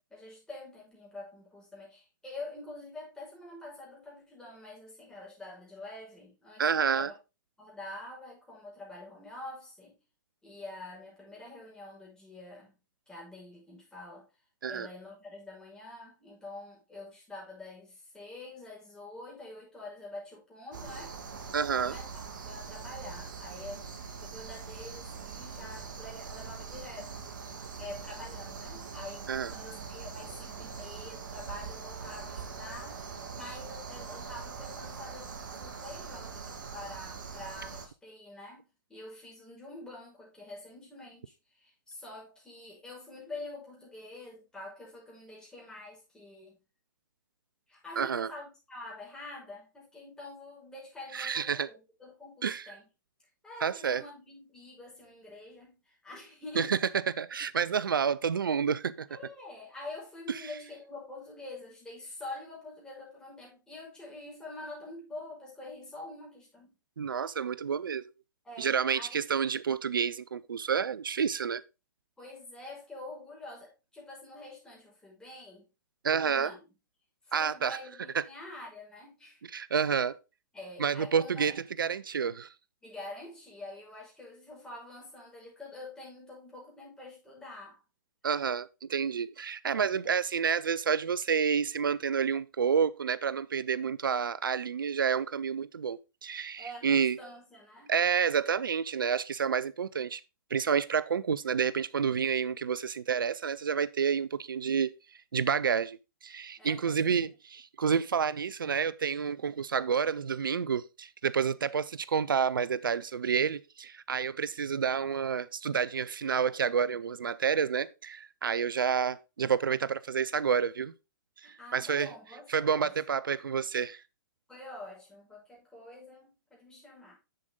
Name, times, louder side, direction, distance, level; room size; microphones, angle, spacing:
voice 1, 0.1-7.1 7.6-10.0 10.4-12.8 13.1-14.3 14.7-21.2 21.8-22.1 22.4-23.8 24.2-27.1 27.8-46.6 47.7-52.8 53.4-56.7 59.1-66.7 68.4-69.2 72.2-75.7 76.2-76.7 77.2-79.4 80.5-81.6 82.8-87.8 89.2-89.3 90.0-90.1 96.6-97.9 106.6-107.2 121.4-122.9 124.5-127.2, left 2 dB, 5° left, 5.5 m, -46 dB
voice 2, 6.6-7.1 14.6-14.9 21.5-22.0 29.3-29.5 48.0-48.3 51.1-51.7 52.4-52.7 53.6-54.0 56.6-59.1 60.3-60.4 67.0-68.1 68.6-71.6 76.0-76.5 77.3-77.8 78.1-78.2 79.5-80.2 80.8-82.5 88.2-97.2 97.9-100.2 100.5-104.9 105.3-107.3 107.6-120.9 121.4-122.1 122.5-124.0, right 7 dB, 85° right, 0.4 m, -29 dB
sound 1, 20.7-37.9, right 5 dB, 65° right, 1.7 m, -42 dB
7.7 x 7.6 x 3.7 m
hypercardioid pair, 120°, 11 cm